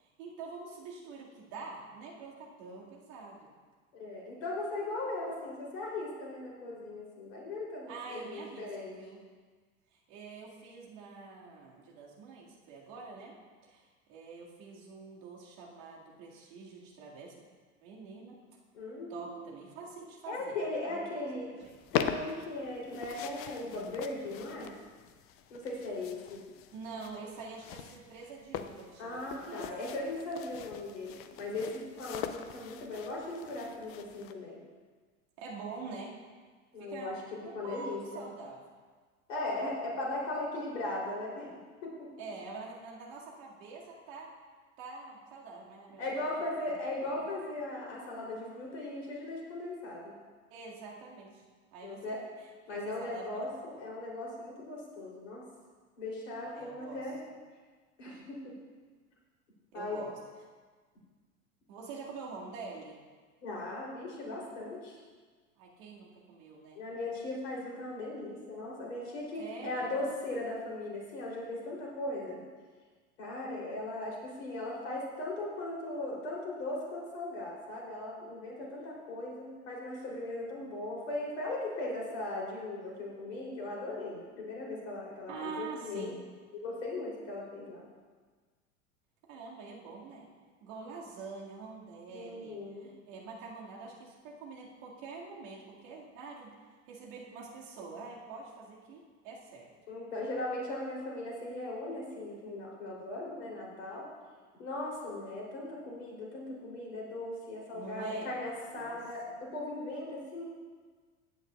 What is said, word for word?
Então vamos substituir o que dá, né? Pra não ficar tão pesado. É, então você é igual eu, assim, você arrisca ali na cozinha, assim, vai inventando. Ah, eu me arrisco. É, eu fiz na Dia das Mães, que foi agora, né? É, eu fiz um doce chamado Prestígio de Travessa. Menina, hum. top também, fácil de fazer. É aquele, é aquele, que é que na época é uva verde, não é? Não sei se é esse. Não, esse aí acho que é surpresa de hoje. Ah, tá, esse eu não sabia o nome dele, mas esse falando que tá muito bem. Eu gosto de misturar fruta assim também. É bom, né? Fica, eu acho que fica uma delícia. Saudável. É, é pra dar aquela equilibrada, né? É, ela, na nossa cabeça tá, tá saudável. Mas é igual fazer, é igual fazer a, a salada de fruta e encher de leite condensado. Exatamente. Aí você, é, mas é um, negócio, é um negócio muito gostoso. Nossa, deixar como é. Eu Aí, gosto. Você já comeu rondelli? Já, vixe, bastante. Ai, quem nunca comeu, né? E a minha tia faz uma delícia. Nossa, a minha tia que é, é a doceira da família, assim, ela já fez tanta coisa. Cara, ela, tipo assim, ela faz tanto quanto, tanto doce quanto salgado, sabe? Ela inventa tanta coisa, faz uma sobremesa tão boa. Foi, foi ela que fez essa de uva que eu comi, que eu adorei. Primeira vez que ela, que ela ah, fez. Ah, sim. E gostei muito do que ela fez lá. Caramba, é bom, né? Igual lasanha, rondelli, é, macarronada, acho que super combina em qualquer momento, qualquer, ah, receber umas pessoas, ah, pode fazer aqui, é certo. Então, geralmente a minha família se reúne assim no final, final do ano, né, Natal. Nossa, é tanta comida, tanta comida, é doce, é salgado, é carne assada, o povo inventa assim.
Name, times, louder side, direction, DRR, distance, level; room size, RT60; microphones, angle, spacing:
voice 1, 0.0-3.5 7.9-9.2 9.9-13.4 13.6-17.4 17.8-18.4 19.1-20.5 20.9-21.7 26.7-29.7 35.4-36.2 36.8-37.2 37.4-38.6 42.2-44.3 44.8-46.4 50.5-51.4 51.7-53.5 56.4-57.0 59.7-60.1 61.7-63.0 65.6-66.8 69.4-69.9 85.3-86.1 89.3-90.3 90.6-96.5 96.9-99.7 107.7-108.3 108.7-109.0, right 4 dB, 50° right, -3 dB, 2.2 m, -46 dB
voice 2, 3.9-9.0 18.7-19.3 20.3-21.5 21.9-24.7 25.5-26.4 29.0-34.6 36.7-38.3 39.3-41.5 41.8-42.1 46.0-50.2 51.8-52.2 52.7-53.5 53.8-55.4 56.0-57.2 58.0-58.5 59.7-60.1 63.4-65.0 66.8-72.4 73.2-86.1 86.5-87.9 92.1-92.9 99.9-104.1 104.6-110.4, left 2 dB, 60° left, -3 dB, 3.5 m, -38 dB
sound 1, 21.6-34.3, left 9 dB, 35° left, 0.6 m, -41 dB
16.0 x 9.4 x 2.4 m, 1.5 s
figure-of-eight pair, 80°, 42 cm